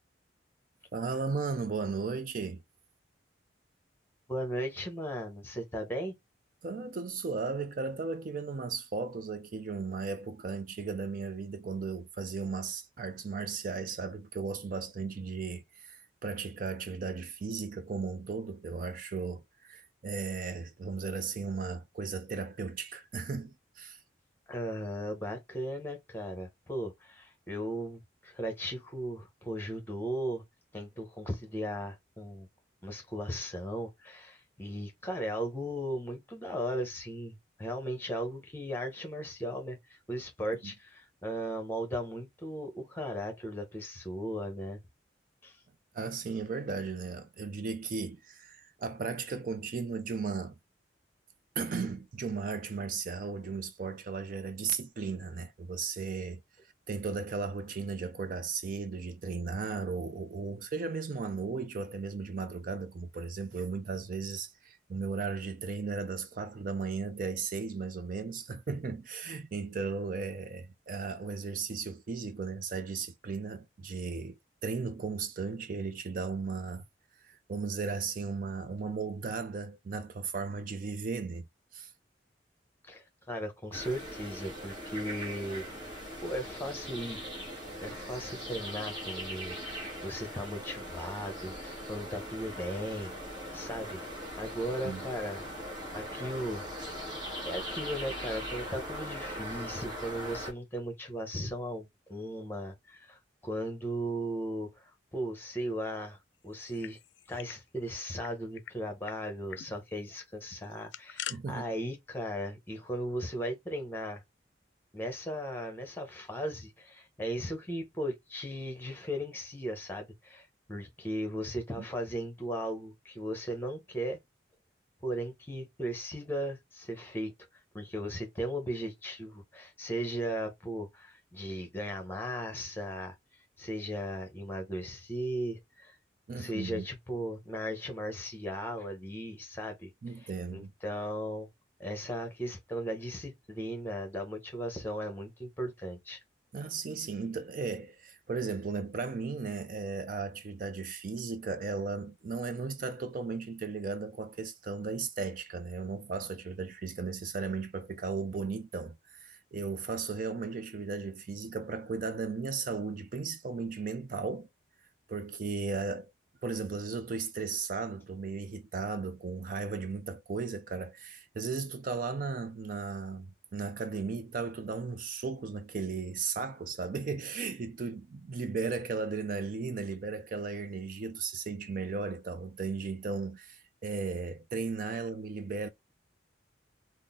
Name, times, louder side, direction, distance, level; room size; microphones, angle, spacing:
voice 1, 0.9-2.6 6.6-24.0 40.6-40.7 45.9-50.5 51.6-56.4 56.9-76.8 77.2-81.4 81.7-81.9 94.8-95.1 111.3-111.6 121.8-121.9 136.3-136.9 140.0-140.7 146.5-164.5 165.1-166.1 166.4-185.7, right 4 dB, 45° right, 0.4 m, -36 dB
voice 2, 4.3-6.1 24.5-30.4 30.7-32.5 32.8-39.8 40.1-44.8 45.4-45.6 82.8-87.2 87.8-93.1 93.5-94.0 94.4-95.5 95.9-96.6 97.4-106.2 106.4-107.0 107.3-114.2 114.9-124.2 125.0-127.3 127.7-133.1 133.6-136.0 136.3-139.9 140.2-141.5 141.8-146.2, equal, 10° left, 0.9 m, -37 dB
sound 1, 83.7-100.5, equal, 25° right, 1.5 m, -40 dB
sound 2, 106.5-107.6 107.9-108.0 108.2-108.7 109.0-109.2 109.5-109.7 110.6-111.4, left 11 dB, 80° left, 0.4 m, -43 dB
3.8 x 2.1 x 3.6 m
head